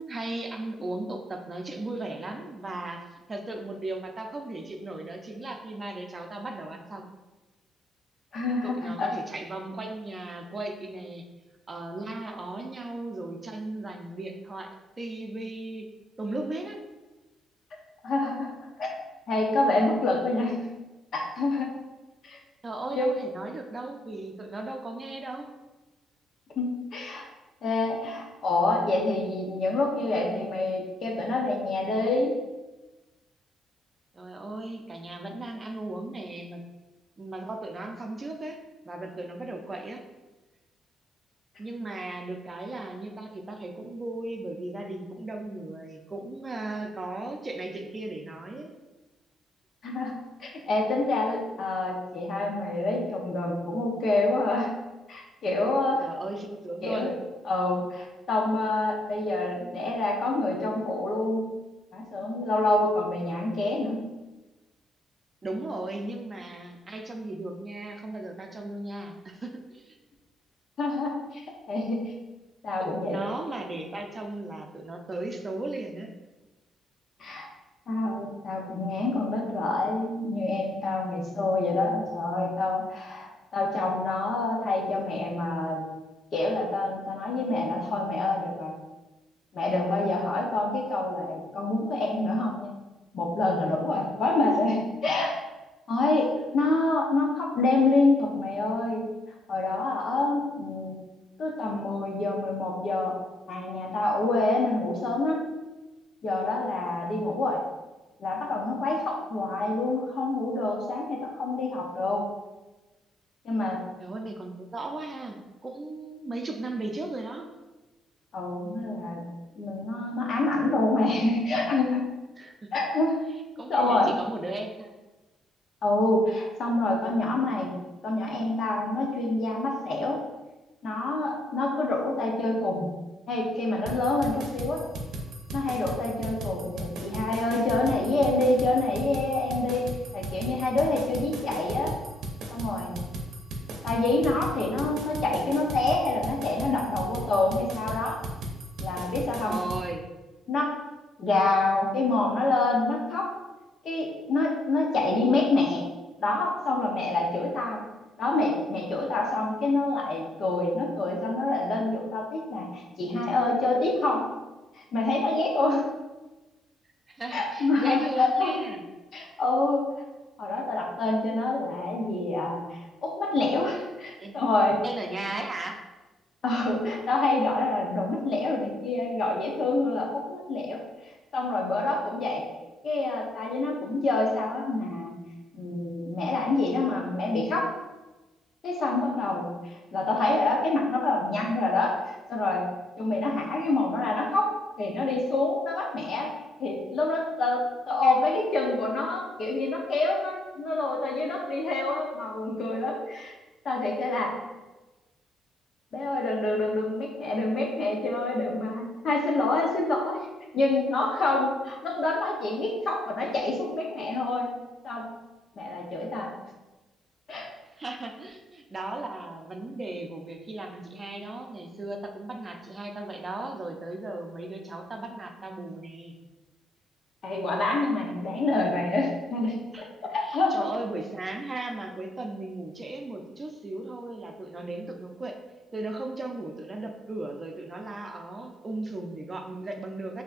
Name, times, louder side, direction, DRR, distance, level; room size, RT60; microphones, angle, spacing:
voice 1, 0.0-7.1 8.6-11.2 11.7-15.9 16.2-16.8 22.6-25.5 34.1-36.6 37.2-38.6 38.8-40.0 41.6-48.7 56.0-57.1 65.4-70.0 72.8-76.1 114.0-117.5 122.4-122.7 123.6-124.9 149.4-150.0 167.1-168.8 174.2-174.4 174.8-175.8 217.7-226.2 229.7-229.9 230.2-235.4 235.7-240.2, right 2 dB, 30° right, 3 dB, 0.5 m, -36 dB
voice 2, 8.3-9.1 18.0-18.5 18.8-18.9 19.3-20.7 21.1-21.7 22.2-22.4 22.9-23.1 26.6-27.2 27.6-32.3 49.8-54.7 55.1-56.1 56.8-57.1 57.5-61.5 61.9-64.1 70.8-71.4 71.7-72.1 72.6-73.2 77.2-77.5 77.9-85.8 86.3-88.7 89.5-92.8 93.1-95.4 95.9-99.1 99.5-101.0 101.4-103.2 103.5-105.4 106.2-107.6 108.2-112.3 113.4-113.8 118.3-119.2 119.6-122.1 122.7-123.2 123.7-124.1 125.8-130.2 130.8-132.9 133.3-134.8 135.5-141.9 142.5-143.0 143.8-148.2 148.8-149.6 150.5-150.8 151.2-153.3 153.8-155.9 156.2-157.8 158.2-164.3 164.7-165.9 167.3-168.6 169.1-170.0 170.4-174.8 176.4-180.8 181.3-182.4 182.8-185.2 185.5-187.7 188.6-194.5 194.8-196.3 196.6-203.3 203.6-204.4 205.9-210.3 210.5-214.5 214.8-215.1 215.6-216.4 217.3-217.5 227.2-230.7, left 2 dB, 60° left, 0 dB, 0.8 m, -27 dB
sound 1, 133.9-149.8, right 1 dB, 75° right, 0.6 m, -36 dB
5.4 x 2.8 x 2.5 m, 1.1 s
cardioid pair, 90°, 0 cm